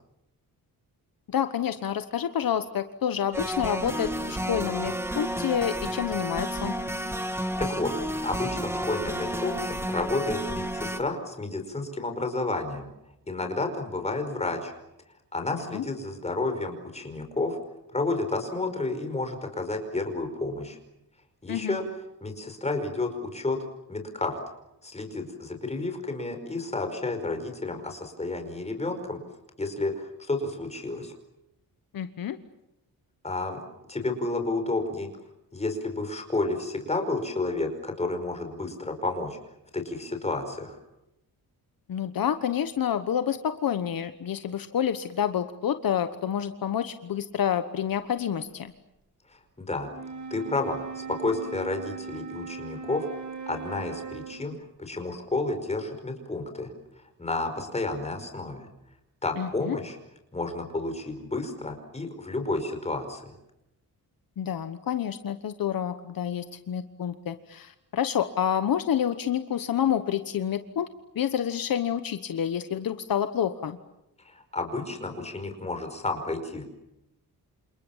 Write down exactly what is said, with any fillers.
Да, конечно. А расскажи, пожалуйста, кто же обычно работает в школьном медпункте и чем занимается? Так вот, обычно в школьном медпункте работает медсестра с медицинским образованием. Иногда там бывает врач. Она Ага. следит за здоровьем учеников, проводит осмотры и может оказать первую помощь. Мгм. Еще медсестра ведет учет медкарт, следит за прививками и сообщает родителям о состоянии ребенка, если что-то случилось. Мгм. А тебе было бы удобней, если бы в школе всегда был человек, который может быстро помочь в таких ситуациях? Ну да, конечно, было бы спокойнее, если бы в школе всегда был кто-то, кто может помочь быстро при необходимости. Да, ты права, спокойствие родителей и учеников– одна из причин, почему школы держат медпункты на постоянной основе. Так Мгм. помощь можно получить быстро и в любой ситуации. Да, ну конечно, это здорово, когда есть медпункты. Хорошо, а можно ли ученику самому прийти в медпункт без разрешения учителя, если вдруг стало плохо? Обычно ученик может сам пойти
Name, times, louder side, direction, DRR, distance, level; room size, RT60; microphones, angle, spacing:
voice 1, 1.3-6.8 15.7-15.8 21.5-21.8 31.9-32.4 41.9-48.7 59.4-59.8 64.4-70.9 71.1-73.8, left 9 dB, 65° left, 10 dB, 1.2 m, -28 dB
sound 1, 3.3-11.0, equal, 5° right, 1.9 m, -31 dB
voice 2, 7.6-7.9 8.2-12.9 13.3-14.7 15.3-17.6 17.9-20.8 21.4-21.8 22.2-23.6 23.9-24.4 24.8-29.2 29.6-31.1 33.2-33.6 33.9-35.1 35.5-39.4 39.7-40.8 49.6-49.9 50.3-53.1 53.5-56.7 57.2-58.7 59.2-60.0 60.3-63.3 74.2-76.7, left 2 dB, 15° left, 5 dB, 5.1 m, -31 dB
Wind instrument woodwind instrument, 49.8-54.6, right 5 dB, 50° right, 2.8 m, -39 dB
28.5 x 28.0 x 7.4 m, 0.88 s
wide cardioid pair, 155°, 37 cm